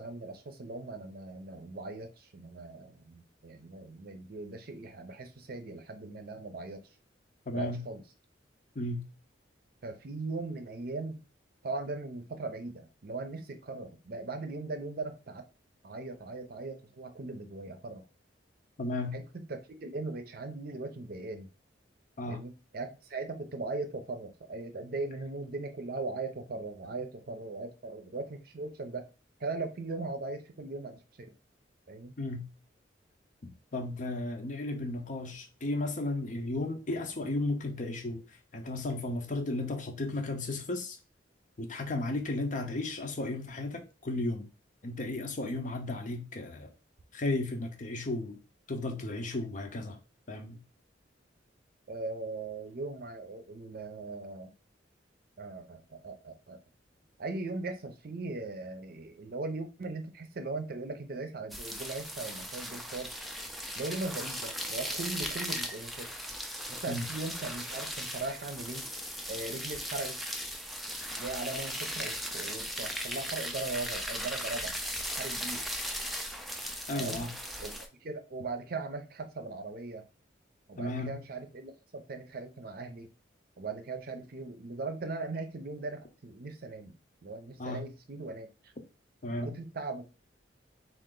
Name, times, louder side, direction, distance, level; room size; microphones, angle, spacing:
voice 1, 0.0-6.8 7.5-8.0 9.8-11.2 11.6-15.4 15.8-18.0 19.1-21.5 22.2-29.1 29.4-31.3 31.9-32.1 51.9-54.5 55.4-56.6 57.2-63.1 63.8-66.1 66.7-68.9 69.3-70.2 71.2-74.8 75.1-75.6 76.9-77.2 77.6-77.7 78.0-80.0 80.7-83.1 83.6-87.0 87.2-88.7 89.4-90.1, right 3 dB, 55° right, 0.6 m, -39 dB
voice 2, 7.5-7.9 8.8-9.1 18.8-19.2 22.2-22.4 32.2-32.5 33.4-41.0 41.6-44.5 44.8-46.7 47.1-48.4 48.7-50.0 50.3-50.6 66.9-67.0 76.9-77.3 80.8-81.2 87.6-87.9 89.2-89.5, left 2 dB, 45° left, 0.6 m, -34 dB
sound 1, 61.5-77.9, equal, ahead, 0.4 m, -38 dB
3.7 x 2.5 x 3.7 m
head